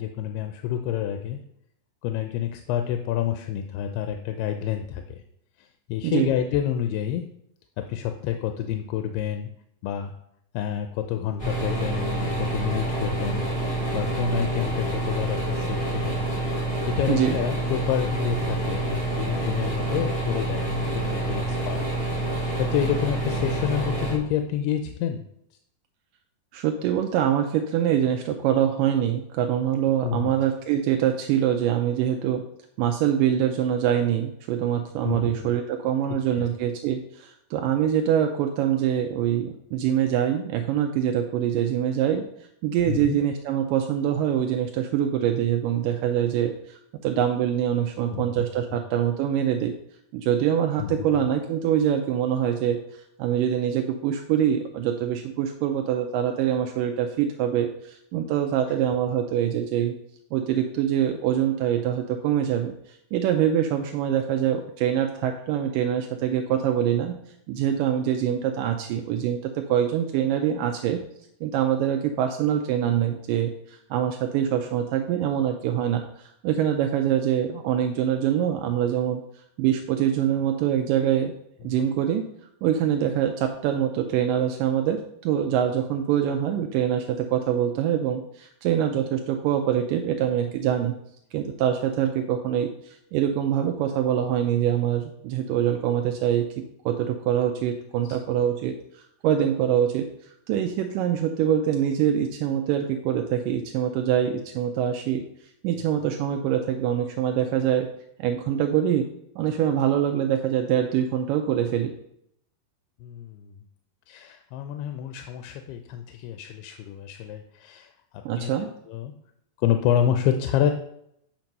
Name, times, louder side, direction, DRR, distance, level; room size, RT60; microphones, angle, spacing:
voice 1, 0.0-1.4 2.0-5.2 5.9-7.3 7.8-9.5 9.8-10.1 10.5-13.5 13.9-16.3 16.9-21.8 22.6-25.2 30.0-30.3 35.0-35.5 36.4-36.5 42.9-43.2 48.1-48.2 50.8-51.1 113.0-113.4 114.1-117.9 118.4-118.5 118.9-119.1 119.6-120.7, left 10 dB, 90° left, 6 dB, 2.6 m, -28 dB
sound 1, 11.4-24.2, right 2 dB, 15° left, 2.5 m, -27 dB
voice 2, 26.5-32.4 32.8-42.2 42.6-49.8 50.1-59.9 60.3-67.2 67.5-71.0 71.4-79.2 79.6-81.3 81.6-82.2 82.6-90.9 91.3-96.5 96.9-105.2 105.6-107.9 108.2-109.1 109.4-111.9 118.3-118.7, right 10 dB, 85° right, 5 dB, 1.9 m, -24 dB
7.5 x 5.9 x 5.3 m, 0.74 s
omnidirectional pair, 4.5 m